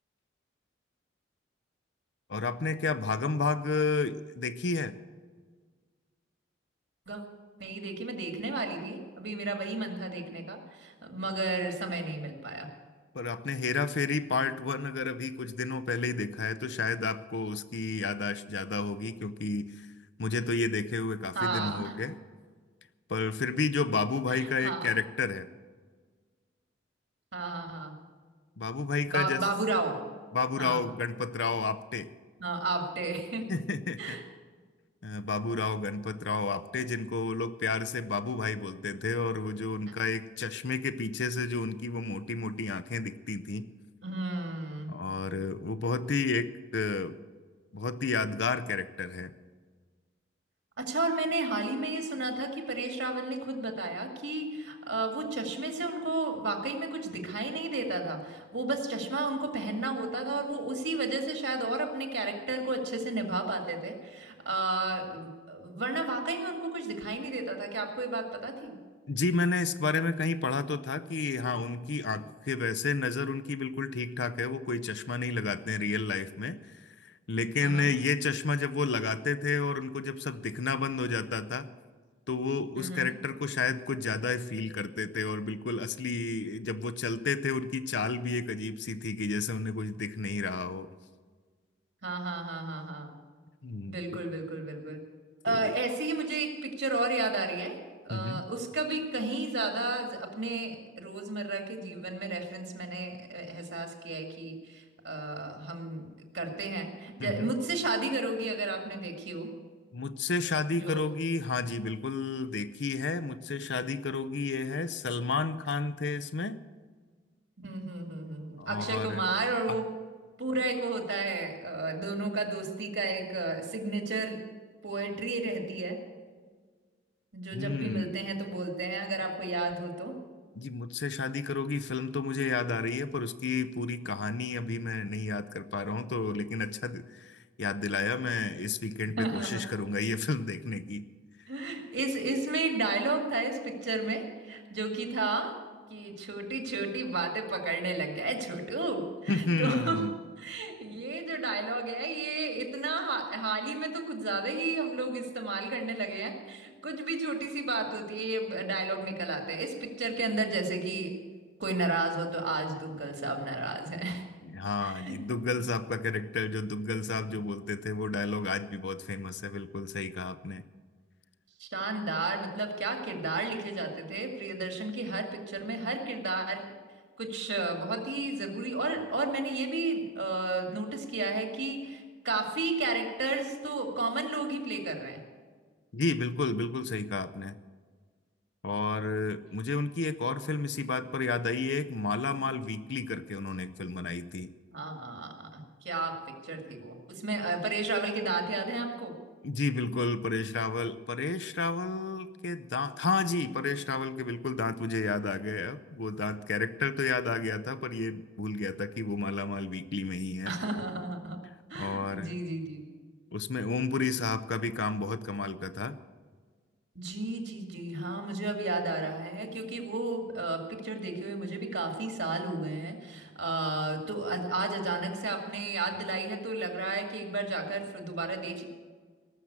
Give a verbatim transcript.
और आपने क्या भागम भाग देखी है? ग- नहीं देखी, मैं देखने वाली थी, अभी मेरा वही मन था देखने का, मगर समय नहीं मिल पाया। पर आपने हेरा फेरी पार्ट वन अगर अभी कुछ दिनों पहले ही देखा है तो शायद आपको उसकी याददाश्त ज्यादा होगी, क्योंकि मुझे तो ये देखे हुए काफी दिन हाँ। हो गए। पर फिर भी जो बाबू भाई का एक हाँ कैरेक्टर है, हाँ हाँ हाँ। बाबू भाई का बा, जैस बाबू राव। बाबू राव हाँ गणपत राव आपटे। हाँ आपटे। बाबू राव गणपत राव आपटे, जिनको वो लोग प्यार से बाबू भाई बोलते थे, और वो जो उनका एक चश्मे के पीछे से जो उनकी वो मोटी मोटी आंखें दिखती थी, हम्म। और वो बहुत ही एक बहुत ही यादगार कैरेक्टर है। अच्छा, और मैंने हाल ही में ये सुना था कि परेश रावल ने खुद बताया कि अ, वो चश्मे से उनको वाकई में कुछ दिखाई नहीं देता था। वो बस चश्मा उनको पहनना होता था, और वो उसी वजह से शायद और अपने कैरेक्टर को अच्छे से निभा पाते थे। अ, वरना वाकई में उनको कुछ दिखाई नहीं देता था। क्या आपको ये बात पता थी? जी, मैंने इस बारे में कहीं पढ़ा तो था कि हाँ, उनकी आंखें वैसे नज़र उनकी बिल्कुल ठीक ठाक है, वो कोई चश्मा नहीं लगाते हैं रियल लाइफ में। लेकिन हाँ ये चश्मा जब वो लगाते थे और उनको जब सब दिखना बंद हो जाता था, तो वो उस हम्म। कैरेक्टर को शायद कुछ ज्यादा फील करते थे, और बिल्कुल असली जब वो चलते थे उनकी चाल भी एक अजीब सी थी कि जैसे उन्हें कुछ दिख नहीं रहा हो। हाँ हाँ हाँ हाँ हाँ। हम्म, तो, बिल्कुल बिल्कुल बिल्कुल। अ, तो ये ऐसे ही मुझे एक पिक्चर और याद आ रही है। हम्म। अ, उसका भी कहीं ज्यादा अपने रोजमर्रा के जीवन में रेफरेंस मैंने अ, एहसास किया है कि अ, हम करते हैं। ज- हम्म। मुझसे शादी करोगी, अगर आपने देखी हो। मुझसे शादी जो करोगी, हाँ जी बिल्कुल देखी है। मुझसे शादी करोगी ये है, सलमान खान थे इसमें। हम्म हम्म हम्म हम्म, अक्षय और कुमार, और वो पूरा एक वो होता है, अ, दोनों का दोस्ती का एक सिग्नेचर पोएट्री रहती है, जो जब भी मिलते हम्म। हैं तो बोलते हैं, अगर आपको याद हो तो। जी, मुझसे शादी करोगी फिल्म तो मुझे याद आ रही है, पर उसकी पूरी कहानी अभी मैं नहीं याद कर पा रहा हूँ, तो लेकिन अच्छा दि- याद दिलाया। मैं इस वीकेंड पे कोशिश करूंगा ये फिल्म देखने की। इस इसमें एक डायलॉग था इस पिक्चर में, जो कि था कि छोटी छोटी बातें पकड़ने लग गया है छोटू। तो हम्म। ये जो डायलॉग है, ये इतना हा, हाल ही में तो कुछ ज्यादा ही हम लोग इस्तेमाल करने लगे हैं। कुछ भी छोटी सी बात होती है, ये डायलॉग निकल आते हैं इस पिक्चर के अंदर, जैसे कि कोई नाराज हो तो आज दुग्गल साहब नाराज हैं। हाँ जी, दुग्गल साहब का कैरेक्टर, जो दुग्गल साहब जो बोलते थे, वो डायलॉग आज भी बहुत फेमस है। बिल्कुल सही कहा आपने। शानदार, मतलब क्या किरदार लिखे जाते थे प्रियदर्शन की हर पिक्चर में, हर किरदार कुछ अ, बहुत ही जरूरी। और और मैंने ये भी नोटिस किया है कि काफी कैरेक्टर्स तो कॉमन लोग ही प्ले कर रहे हैं। जी बिल्कुल बिल्कुल सही कहा आपने। और मुझे उनकी एक और फिल्म इसी बात पर याद आई है, एक माला माल वीकली करके उन्होंने एक फिल्म बनाई थी। हाँ, क्या पिक्चर थी वो, उसमें अ, परेश रावल के दांत याद है आपको? जी बिल्कुल, परेश रावल परेश रावल के दांत, हाँ जी, परेश रावल के बिल्कुल दांत मुझे याद आ गए। अब वो दांत कैरेक्टर तो याद आ गया था, पर ये भूल गया था कि वो माला माल वीकली में ही है। और जी जी जी उसमें ओमपुरी साहब का भी काम बहुत कमाल का था। जी जी जी। हाँ, मुझे अब याद आ रहा है, क्योंकि वो पिक्चर देखे हुए मुझे भी काफी साल हो गए हैं। अ, तो आज आज अचानक से आपने याद दिलाई है, तो लग रहा है कि एक बार जाकर फिर दोबारा देख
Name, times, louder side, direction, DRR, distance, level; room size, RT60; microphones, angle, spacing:
voice 1, 2.3-5.0 13.1-19.9 20.2-22.2 23.1-25.5 28.6-29.4 30.3-32.1 33.5-34.2 35.0-43.7 44.9-47.2 47.7-49.3 69.1-81.7 82.3-90.9 93.6-94.2 95.5-95.7 98.1-98.5 107.2-107.5 109.9-116.6 118.6-119.2 119.7-119.8 127.5-128.2 130.6-141.1 149.3-150.1 164.4-170.7 185.9-187.6 188.6-194.6 199.4-210.5 211.7-212.4 213.3-216.0, left 4 dB, 70° left, 15 dB, 0.6 m, -31 dB
voice 2, 7.6-12.7 21.4-21.9 24.3-24.9 27.3-28.0 29.1-30.0 30.6-30.8 32.4-33.5 34.0-34.2 44.0-44.9 50.8-68.8 77.6-77.9 82.7-83.1 92.0-93.1 93.9-95.0 95.4-97.8 98.1-106.1 106.3-109.5 110.8-111.0 117.6-119.9 120.4-124.4 124.8-126.0 127.3-130.2 139.2-139.6 141.5-145.5 145.9-150.0 150.4-161.1 161.6-164.2 164.8-165.2 171.6-176.7 177.2-185.2 194.7-199.1 210.5-211.4 211.7-212.8 217.0-228.6, right 3 dB, 75° right, 4 dB, 2.2 m, -33 dB
18.0 x 7.3 x 8.1 m, 1.5 s
head